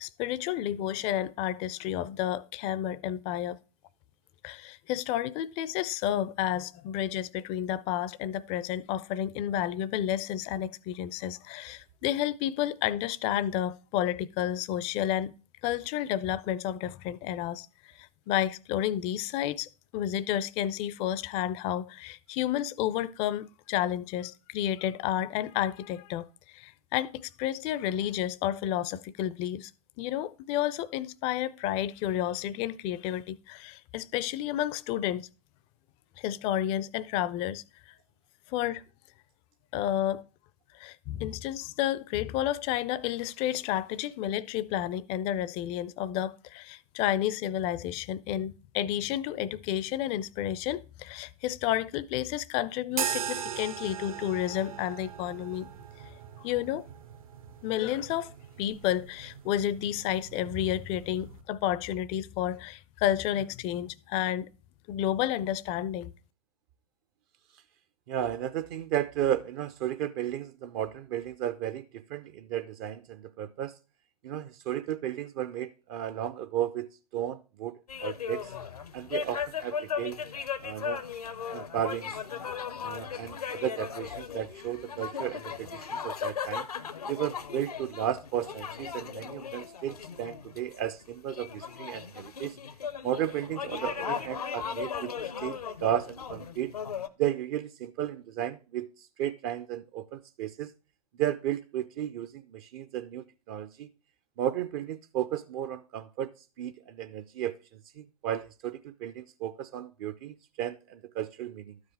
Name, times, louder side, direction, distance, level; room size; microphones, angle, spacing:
voice 1, 0.0-3.6 4.4-15.3 15.6-17.7 18.0-26.3 26.5-29.7 30.0-35.3 36.2-37.6 38.5-38.8 39.7-40.2 40.8-55.7 56.4-56.9 57.6-58.3 58.6-64.5 64.9-66.1, left 12 dB, 30° left, 0.4 m, -31 dB
sound 1, 52.9-61.4, right 9 dB, 65° right, 0.8 m, -39 dB
voice 2, 68.1-73.8 74.2-78.5 78.9-80.2 80.6-81.0 81.5-82.2 82.8-86.7 87.1-92.6 93.0-96.7 97.2-100.7 101.2-103.9 104.4-106.3 106.6-107.5 108.0-111.8, right 11 dB, 40° right, 0.5 m, -34 dB
sound 2, 77.9-97.1, left 7 dB, 80° left, 0.7 m, -37 dB
12.0 x 4.9 x 3.4 m
figure-of-eight pair, 100°, 19 cm